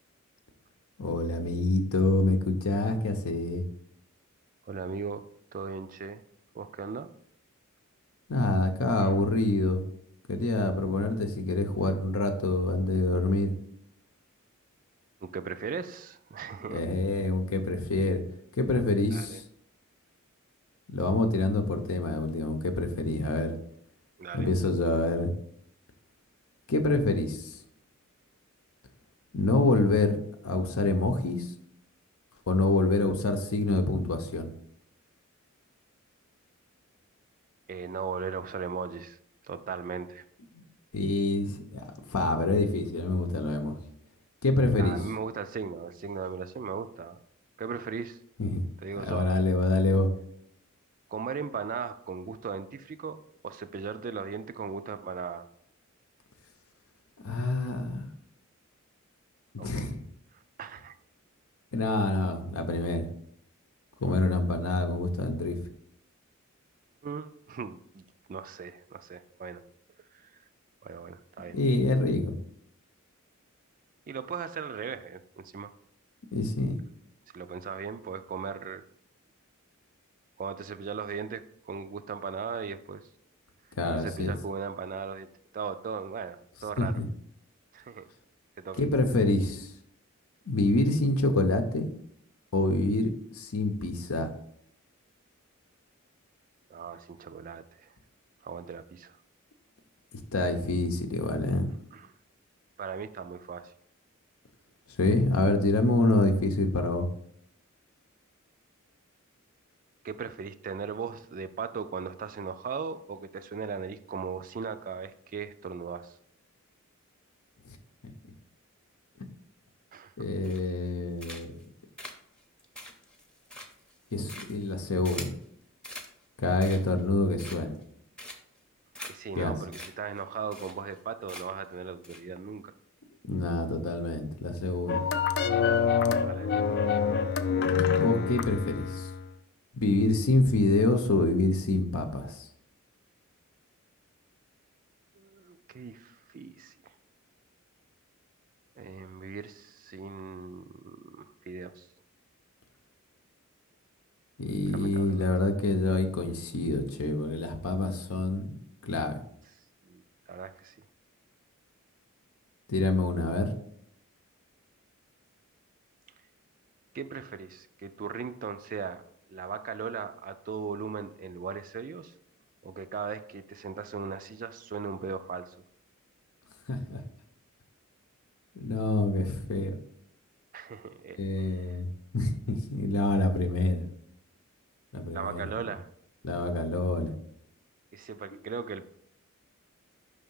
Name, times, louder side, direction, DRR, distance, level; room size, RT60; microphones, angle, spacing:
voice 1, 1.0-3.6 8.3-9.8 10.3-13.5 16.7-18.2 18.6-19.4 20.9-23.5 24.3-25.3 26.7-27.6 29.3-30.2 30.4-31.5 32.5-34.5 40.9-43.7 44.4-45.0 48.4-48.6 49.1-50.1 57.2-58.1 59.6-60.0 61.7-63.1 64.0-65.7 71.5-72.4 76.3-76.8 83.8-84.3 86.8-87.0 88.8-89.7 90.5-91.9 92.5-94.3 100.3-101.7 105.0-107.1 117.7-117.8 120.2-121.5 124.1-125.4 126.4-127.7 129.4-129.5 133.3-135.0 137.9-139.1 139.7-142.5 154.4-159.2 162.7-163.5 176.7-177.0 178.5-179.8 181.2-181.9 182.1-183.8 184.9-185.5 186.2-187.1, left 2 dB, 85° left, 7 dB, 0.8 m, -27 dB
voice 2, 4.7-5.2 5.5-6.2 6.5-7.1 9.0-9.1 15.2-16.8 19.1-19.4 24.2-24.5 37.7-39.2 39.5-40.2 44.8-47.2 47.6-48.2 48.8-49.4 51.1-55.5 59.6-59.9 60.6-61.0 67.0-69.6 70.8-71.6 74.1-75.7 77.3-78.8 80.4-83.1 84.0-85.3 85.5-87.0 87.7-88.0 88.6-88.8 96.7-97.9 98.4-99.2 101.9-102.0 102.8-103.7 110.0-116.1 119.9-120.1 129.1-132.7 136.2-136.5 145.2-146.9 148.8-151.9 154.7-155.3 159.8-160.7 166.9-169.0 169.3-172.1 172.6-175.5 180.5-181.5 185.1-185.9 187.9-188.9, right 6 dB, 40° right, 12 dB, 0.3 m, -38 dB
sound 1, 120.4-120.9 121.2-121.6 122.0-125.4 125.8-126.1 126.5-127.0 127.4-127.8 128.2-128.6 128.9-129.1 129.4-129.5 129.7-129.9 130.2-130.3 130.5-131.0 131.3-131.7 132.0-132.2, left 1 dB, 5° left, 0.6 m, -43 dB
sound 2, 134.9-139.3, left 6 dB, 50° left, 0.3 m, -26 dB
5.6 x 3.4 x 5.4 m, 0.68 s
head